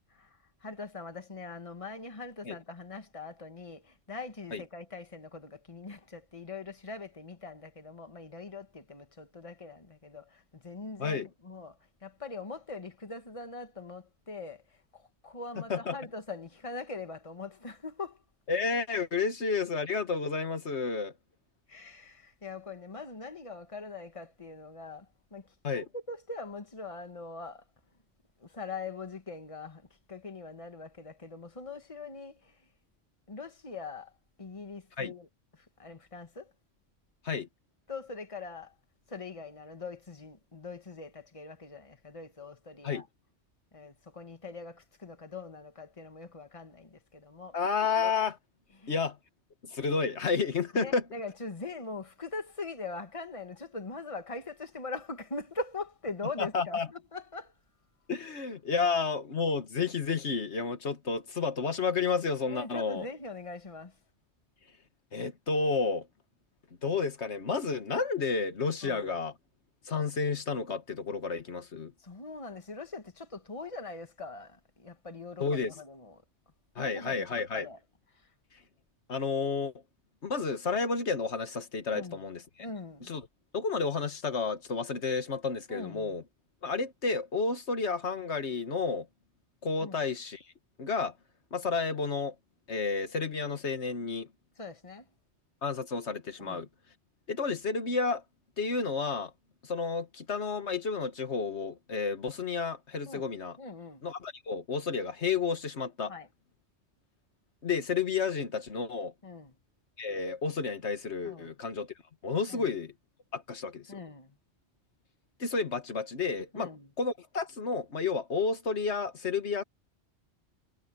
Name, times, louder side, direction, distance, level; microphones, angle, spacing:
voice 1, 0.1-18.2 21.7-27.6 28.4-32.6 33.3-34.1 34.4-35.3 35.5-36.5 37.9-38.8 39.1-43.1 43.7-47.6 48.8-49.0 50.7-57.5 62.5-64.0 68.8-69.1 72.0-76.2 76.8-77.8 78.1-78.3 81.9-82.2 82.6-83.1 85.7-86.2 89.8-90.1 94.6-95.1 96.4-96.7 103.1-103.3 103.6-104.0 106.1-106.3 109.2-109.5 111.2-111.6 112.5-112.7 113.9-114.4 116.5-116.9, left 3 dB, 30° left, 1.7 m, -42 dB
voice 2, 15.6-16.0 18.5-21.1 25.6-25.8 35.0-35.1 37.2-37.5 42.8-43.0 47.5-48.4 48.9-49.2 49.6-51.0 56.4-56.9 58.1-63.1 65.1-66.1 66.8-69.3 69.9-71.9 75.4-75.7 76.8-77.7 79.1-79.7 80.2-82.4 83.1-83.2 83.5-86.2 86.6-89.1 89.6-90.4 90.8-91.1 91.5-92.4 92.7-94.3 95.6-96.7 97.3-98.2 98.6-99.3 99.6-103.6 104.0-106.1 107.6-109.1 110.0-111.9 112.2-112.9 113.3-114.0 115.4-116.7 117.0-119.6, left 4 dB, 75° left, 1.8 m, -31 dB
omnidirectional pair, 1.2 m